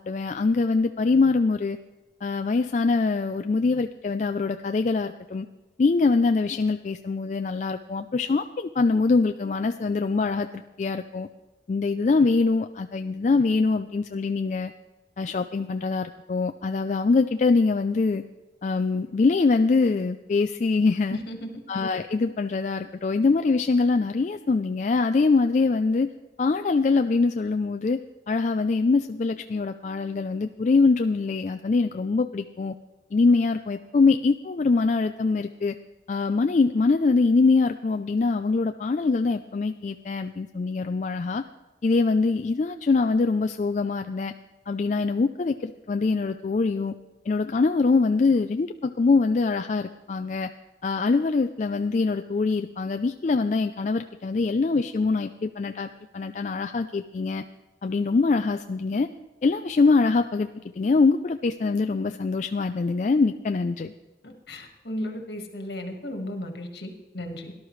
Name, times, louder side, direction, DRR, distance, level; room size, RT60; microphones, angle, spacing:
voice 1, 0.1-1.8 2.2-5.5 5.8-11.3 11.7-14.7 15.2-18.2 18.6-21.2 21.7-26.1 26.4-28.0 28.3-32.7 33.1-35.7 36.1-41.4 41.8-44.3 44.7-46.9 47.3-50.5 50.8-57.4 57.8-59.1 59.4-60.5 60.8-63.9, left 4 dB, 45° left, 7 dB, 0.3 m, -23 dB
voice 2, 21.1-21.5 64.2-67.5, left 1 dB, 75° left, 4 dB, 1.7 m, -35 dB
17.5 x 11.5 x 3.2 m, 1.1 s
head